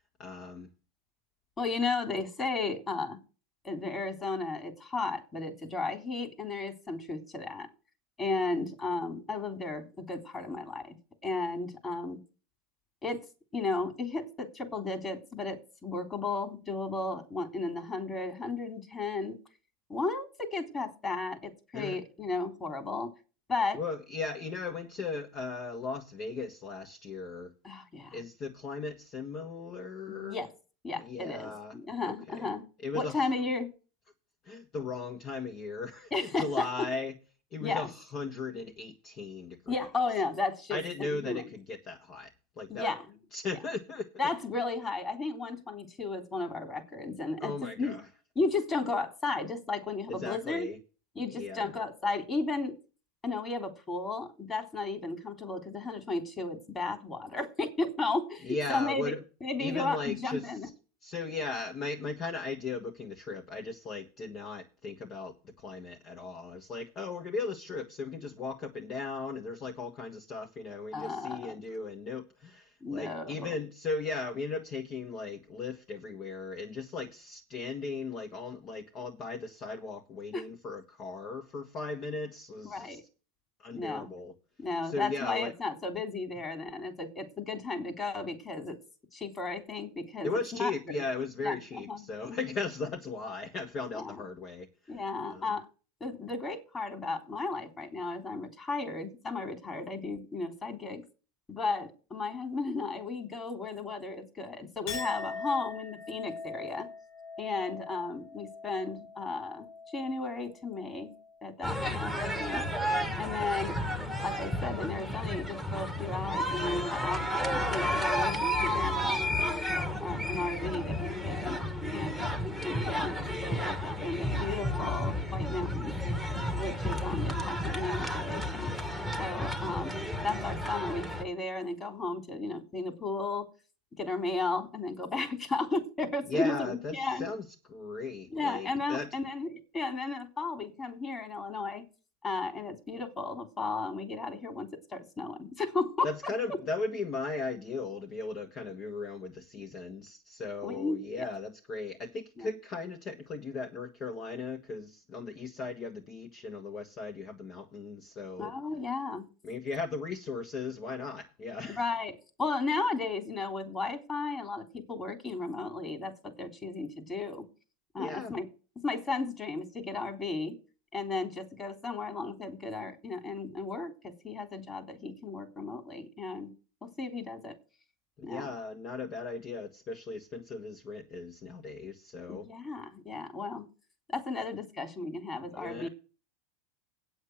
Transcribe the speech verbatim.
Um, Well, you know, they say, uh, in the Arizona, it's hot, but it's a dry heat, and there is some truth to that. And um, I lived there a good part of my life, and um, it's, you know, it hits the triple digits, but it's workable, doable, one, and then the one hundred, one hundred ten. Once it gets past that, it's pretty, you know, horrible. But well, yeah, you know, I went to uh, Las Vegas last year. Oh, yeah. Is the climate similar? Yes, yeah, it is. Yeah, Uh-huh, okay. uh-huh. It was What a time of year? the wrong time of year, July. It was Yes. one hundred eighteen Yeah. Oh, degrees. yeah. That's I just didn't know that it inhuman. could get that hot like Yeah. Yeah. that. That's really high. I think one twenty-two is one of our records, and Oh it's my just you, God. you just don't go outside. Just like when you have a blizzard, Exactly. you just Yeah. don't go outside. Even I know we have a pool. That's not even comfortable because one hundred twenty-two, it's bath water, you know. So Yeah, maybe what maybe you go even out and like jump in. just so yeah, my my kind of idea of booking the trip, I just like did not think about the climate at all. I was like, oh, we're gonna be on this trip, so we can just walk up and down, and there's like all kinds of stuff, you know, we can just see Uh, and do, and nope. Like no. even so, yeah, we ended up taking like Lyft everywhere and just like standing like on like on by the sidewalk waiting for a car for five minutes was Right. just No. unbearable. No, So that's yeah, why it's like not so busy there then. It's a it's a good time to go because it's cheaper, I think, it because was it's not cheap. pretty. Yeah, it was Yeah. very cheap. Uh-huh. So I hmm guess that's why I found out the Yeah. hard way. Yeah. Um, Uh, the, the great part about my life right now is I'm retired, semi-retired. I do, you know, side gigs. But my husband and I, we go where the weather is good. So we have a home in the Phoenix area, and um, we spend uh, January to May at that uh, residence. And then, like I said, in Arizona, you just go a few hours and you're in the outside of the ground. We have a, uh, an R V that we take and, and uh, we take down to stay up in the beautiful White Mountains, which is on the Texas Reservation. So um, that's our summer. We stay there and then go home to, you know, clean the pool, get our mail, and then go back out of there as soon as yeah, we that can. sounds great. Yeah, Like and then that. and then yeah, and then in the fall we come here in Illinois, uh, and it's beautiful the fall, and we get out of here once it starts snowing. So That's kind of that would be my ideal to be able to kind of move around with the seasons. So we yeah, yeah, that's great. I think you yeah could kind of technically do that in North Carolina because on the east side you have the beach and on the west side you have the mountains. So oh yeah. I mean, if you have the resources, why not? Yeah. Right. Well, nowadays, you know, with Wi-Fi and a lot of people working remotely, that's what they're choosing to do. Uh, it's Yeah. my it's my son's dream is to get R V and then just go somewhere as long as they have good art, you know, and, and work because he has a job that he can work remotely, and we'll see if he does it. Yeah. Yeah, not a bad idea, especially expensive as rent is nowadays. So Yeah. Yeah. Well, that's another discussion we can have is yeah. R V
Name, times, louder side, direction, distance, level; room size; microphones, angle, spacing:
voice 1, 0.2-0.7 21.7-22.0 23.7-27.5 28.1-30.4 30.9-31.8 32.0-32.5 32.8-33.3 34.4-37.1 37.5-39.7 40.7-42.3 42.6-42.9 43.3-44.1 47.4-48.1 50.1-50.8 51.3-51.8 58.4-59.2 59.6-60.7 61.0-83.0 83.6-84.3 84.8-85.5 90.2-95.6 136.3-139.1 146.0-158.5 159.4-161.9 168.0-168.3 178.2-182.5 185.6-185.9, left 4 dB, 40° left, 1.6 m, -37 dB
voice 2, 1.6-3.2 3.6-7.7 8.2-11.0 11.2-12.2 13.0-13.3 13.5-19.4 19.9-23.1 23.5-23.8 27.6-28.2 30.1-30.5 30.8-32.7 32.9-33.7 36.1-36.7 37.6-37.9 39.7-41.4 42.7-43.0 44.2-47.5 47.8-48.0 48.4-50.7 51.2-52.8 53.2-59.1 59.4-60.7 70.9-71.5 72.8-73.5 80.3-80.5 82.6-83.0 83.7-84.1 84.6-88.8 89.1-91.0 91.4-92.4 93.9-94.2 94.9-95.7 96.0-101.0 101.5-106.9 107.4-111.1 111.4-112.6 113.2-113.8 114.2-121.6 121.9-122.1 122.6-123.2 123.4-125.9 126.6-128.7 129.2-130.0 130.2-133.5 134.0-137.3 138.3-141.8 142.2-146.1 150.6-151.3 152.4-152.5 158.4-159.3 161.7-162.1 162.4-167.5 167.9-168.5 168.8-170.6 170.9-176.5 176.8-177.6 178.2-178.5 182.3-183.7 184.1-185.9, left 3 dB, 25° left, 3.6 m, -34 dB
Chink clink, 104.9-111.4 111.8-112.4, left 4 dB, 75° left, 3.5 m, -43 dB
sound 1, 111.6-131.2, left 1 dB, 5° left, 1.6 m, -32 dB
8.8 x 7.9 x 8.0 m
hypercardioid pair, 105°, 0 cm